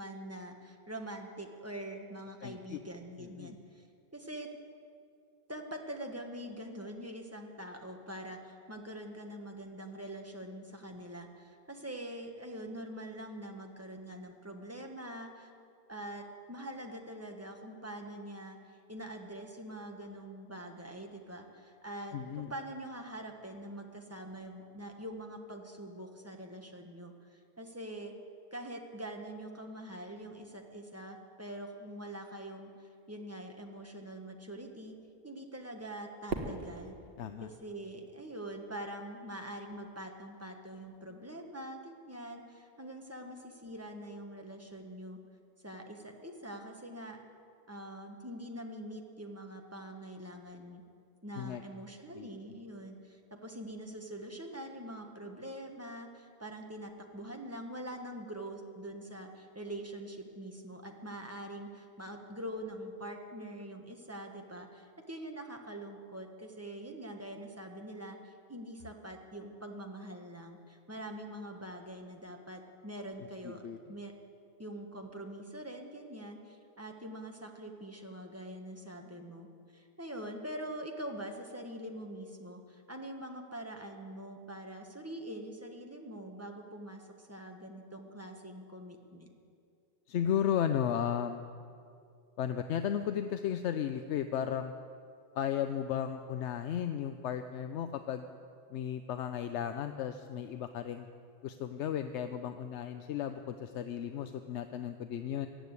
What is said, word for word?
na romantic or mga kaibigan, ganyan. Kasi dapat talaga may gano'n yung isang tao para magkaroon ka ng magandang relasyon sa kanila. Kasi ayun, normal lang na magkaroon nga ng problema at mahalaga talaga kung paano niya ina-address yung mga gano'ng bagay, 'di ba? At kung Mm. paano niyo haharapin na magkasama yung na yung mga pagsubok sa relasyon niyo. Kasi kahit gaano niyo kamahal yung isa't isa, pero kung wala kayong, yun nga, yung emotional maturity, hindi talaga tatagal. Tama. Kasi ayun, parang maaaring magpatong-patong yung problema, ganyan, hanggang sa masisira na yung relasyon niyo sa isa't isa kasi nga ah, hindi nami-meet yung mga pangangailangan Yun nga, na eh. emotionally, yun. Tapos hindi nasosolusyonan yung mga problema, parang tinatakbuhan lang, wala ng growth dun sa relationship mismo at maaaring ma-outgrow ng partner yung isa, 'di ba? At yun yung nakakalungkot kasi yun nga, gaya ng sabi nila, hindi sapat yung pagmamahal lang. Maraming mga bagay na dapat meron kayo, Mm. me- yung kompromiso rin, ganyan, at yung mga sakripisyo, nga gaya ng sabi mo. Ayun, pero ikaw ba, sa sarili mo mismo, ano yung mga paraan mo para suriin yung sarili mo bago pumasok sa ganitong klaseng commitment? Siguro ano, um, paano ba, tinatanong ko din kasi yung sarili ko, eh, parang kaya mo bang unahin yung partner mo kapag may pangangailangan ta's may iba ka ring gustong gawin, kaya mo bang unahin sila bukod sa sarili mo? So, tinatanong ko din yun.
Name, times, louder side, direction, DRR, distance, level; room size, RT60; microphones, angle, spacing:
voice 1, 0.0-3.8 4.1-4.5 5.5-15.5 15.9-28.1 28.5-35.0 35.2-36.9 37.4-45.2 45.6-47.2 47.7-50.8 51.2-73.6 73.9-74.1 74.6-79.5 79.7-89.3, right 1 dB, 15° right, 3 dB, 1.2 m, -44 dB
voice 2, 2.4-2.8 3.2-3.6 22.1-22.5 37.2-37.5 51.4-51.6 52.1-52.3 73.2-73.8 90.1-91.5 92.4-94.7 95.3-98.3 98.7-101.1 101.4-105.5, left 9 dB, 85° left, 8 dB, 0.9 m, -34 dB
Fireworks, 36.3-38.6, right 3 dB, 60° right, 1.5 m, -41 dB
15.5 x 9.2 x 8.2 m, 2.4 s
omnidirectional pair, 1.1 m